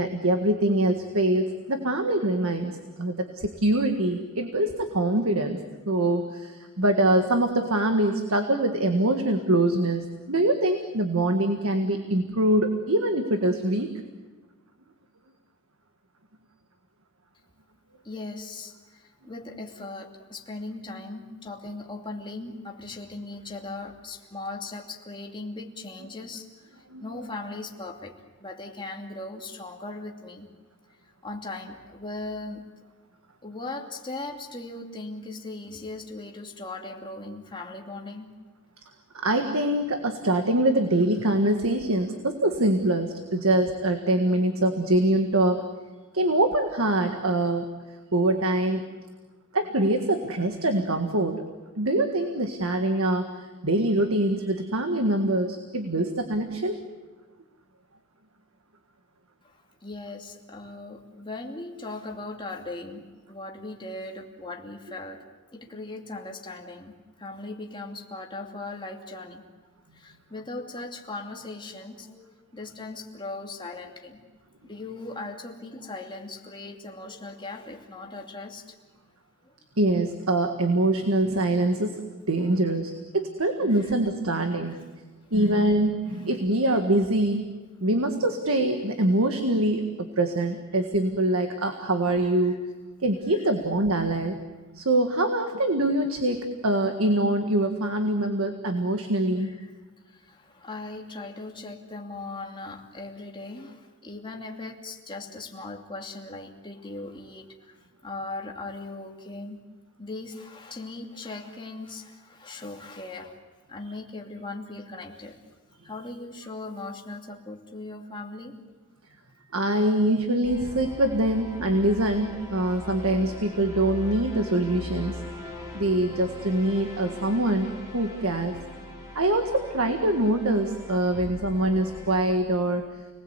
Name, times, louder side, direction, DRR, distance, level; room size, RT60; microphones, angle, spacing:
voice 1, 0.0-13.9 26.9-27.0 39.1-45.6 46.1-47.7 48.1-48.9 49.5-51.4 51.8-56.8 79.8-82.0 82.3-84.8 85.3-87.4 87.8-92.6 93.0-94.4 94.7-99.5 119.5-125.2 125.7-128.6 129.2-132.8, right 1 dB, 65° right, 5 dB, 1.8 m, -24 dB
voice 2, 18.0-30.5 31.2-32.7 33.4-38.4 59.4-65.3 65.5-69.4 69.9-74.2 74.6-78.8 79.4-79.5 83.7-83.9 84.7-84.8 85.4-85.5 86.1-86.3 91.3-91.6 92.4-92.6 93.4-93.5 99.4-99.7 100.0-107.8 108.0-109.6 110.0-113.4 113.7-115.4 115.8-118.6, left 2 dB, 20° left, 1 dB, 2.6 m, -39 dB
sound 1, 120.4-132.4, left 1 dB, 15° right, 6.0 m, -40 dB
29.5 x 20.0 x 8.2 m, 1.3 s
head